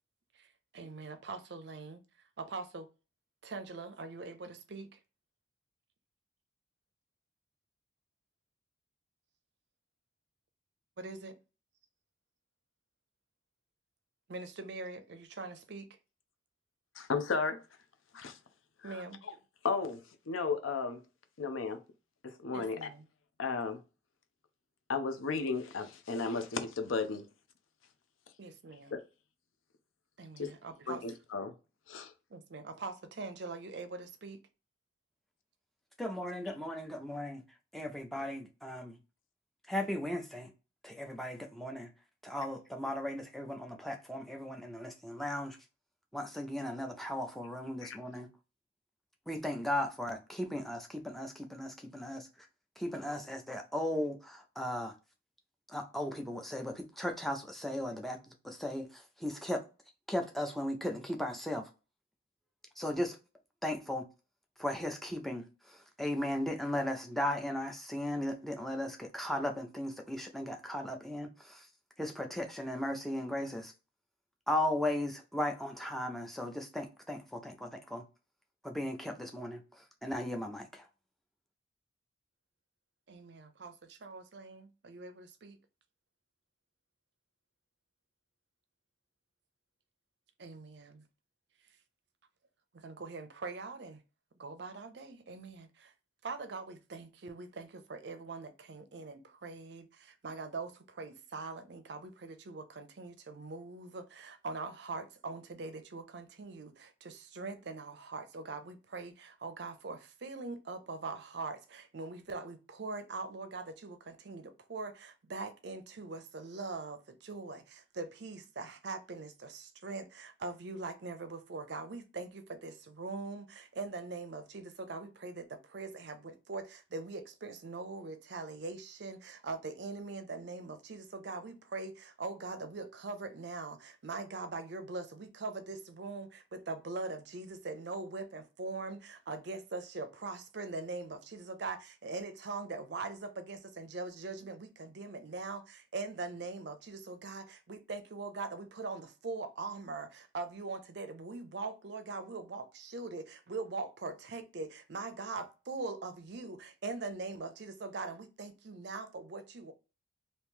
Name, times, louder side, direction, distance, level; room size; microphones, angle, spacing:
voice 1, 0.7-2.0 2.4-2.9 3.4-4.9 11.0-11.3 14.3-15.8 18.8-19.2 22.5-23.1 28.4-29.0 30.2-31.0 32.3-34.4 83.1-85.6 90.4-91.0 92.7-94.0 94.4-95.9 96.2-159.7, right 3 dB, 60° right, 0.5 m, -42 dB
voice 2, 17.0-17.6 18.1-18.4 18.8-19.3 19.6-20.0 20.3-21.0 21.4-21.8 22.2-22.9 23.4-23.8 24.9-27.2 28.9-29.0 30.4-30.5 30.9-31.5 31.9-32.1 47.8-48.0, left 4 dB, 90° left, 0.6 m, -34 dB
voice 3, 36.0-37.4 37.7-39.0 39.7-40.5 40.8-41.9 42.2-45.6 46.1-48.3 49.3-52.5 52.8-55.0 55.7-59.6 60.1-61.7 62.8-63.2 63.6-64.1 64.6-71.7 72.0-73.7 74.5-78.0 78.6-80.9, left 1 dB, ahead, 0.5 m, -36 dB
2.9 x 2.8 x 3.5 m
head